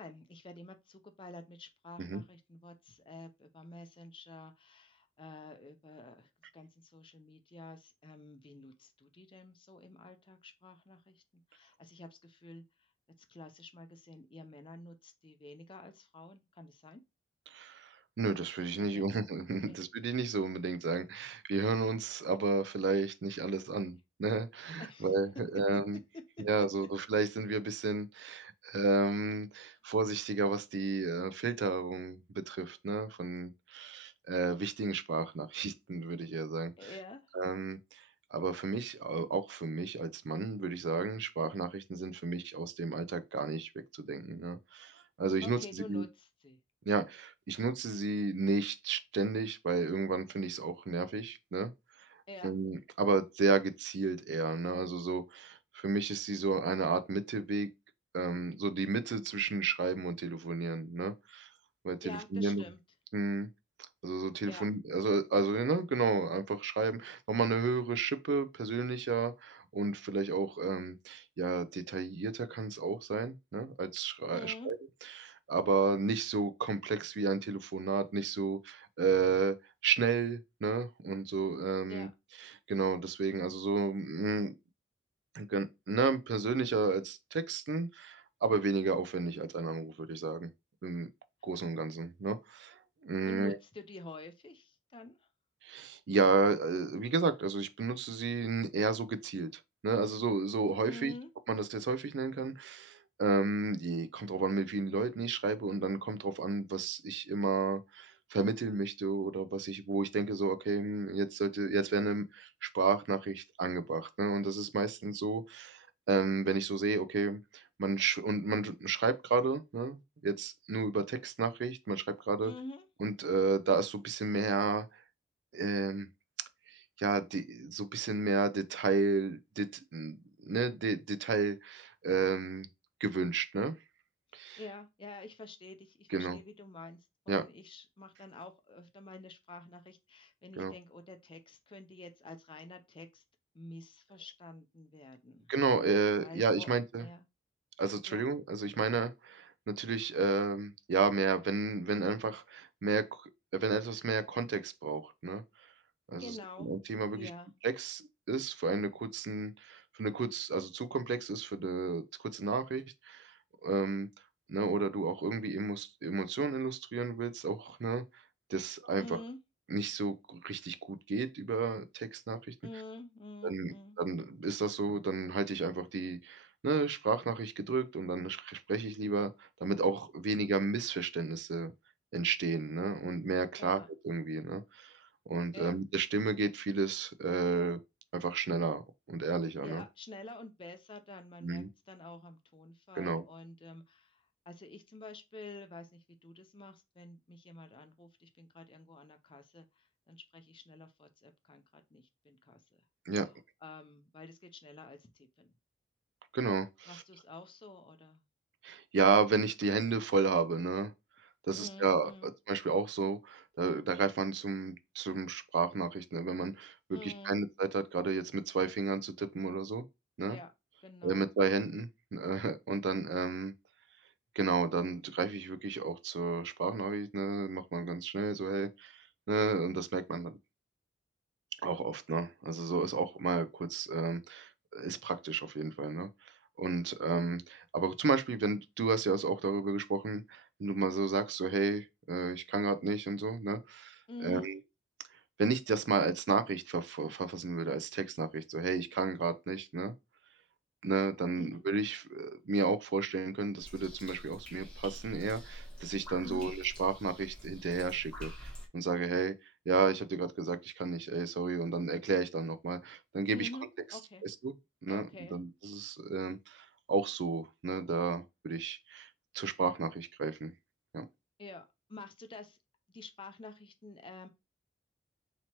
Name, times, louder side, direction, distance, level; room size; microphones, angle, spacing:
voice 1, 0.0-11.2 11.5-12.6 13.3-17.0 18.8-19.1 19.6-19.8 24.8-25.1 36.8-37.2 45.4-46.6 52.3-52.5 62.0-62.8 64.5-64.7 74.3-74.7 81.9-82.1 93.3-95.2 100.9-101.3 122.4-122.9 134.6-137.0 137.3-143.2 143.5-145.5 146.2-146.7 147.0-147.2 148.1-148.3 156.2-156.7 157.1-157.5 169.0-169.4 172.6-174.0 183.6-183.9 185.5-185.7 189.6-202.6 203.6-205.5 206.9-208.2 211.5-212.3 216.9-217.4 220.3-220.5 220.8-221.3 244.1-244.5 251.4-251.6 256.2-256.5 263.3-264.2 264.9-265.4 271.4-271.6 271.9-272.6 272.9-274.3, left 2 dB, 30° left, 0.5 m, -49 dB
voice 2, 17.5-17.9 18.2-26.0 26.4-36.9 37.3-37.8 38.3-43.7 44.0-44.9 45.2-46.0 46.9-51.7 52.4-57.7 58.1-61.5 61.8-62.6 63.1-63.5 64.0-74.8 75.1-79.6 79.8-82.1 82.7-84.5 85.3-90.5 90.8-91.1 91.4-93.6 95.6-99.5 99.8-101.1 101.5-122.5 123.0-124.9 125.5-126.1 127.0-130.2 130.4-132.7 133.0-133.7 134.3-134.6 136.1-136.4 137.3-137.4 140.6-140.7 145.5-147.0 147.8-155.4 156.1-157.3 157.6-163.3 163.6-164.1 164.5-168.0 168.5-169.2 169.7-172.5 173.4-181.7 182.1-184.9 185.3-187.8 188.1-188.8 189.1-189.8 191.4-191.7 193.0-193.2 203.1-203.3 206.3-207.0 208.6-210.9 211.5-219.8 220.2-220.4 221.0-223.5 224.4-228.9 229.3-230.3 231.6-236.1 236.6-244.0 244.2-244.6 245.4-249.9 250.8-259.3 259.7-263.5 264.2-264.6 264.8-269.1 269.3-270.5 270.9-271.0, right 4 dB, 85° right, 0.4 m, -32 dB
sound 1, 253.6-258.7, equal, 5° left, 0.9 m, -47 dB
2.9 x 2.8 x 4.3 m
head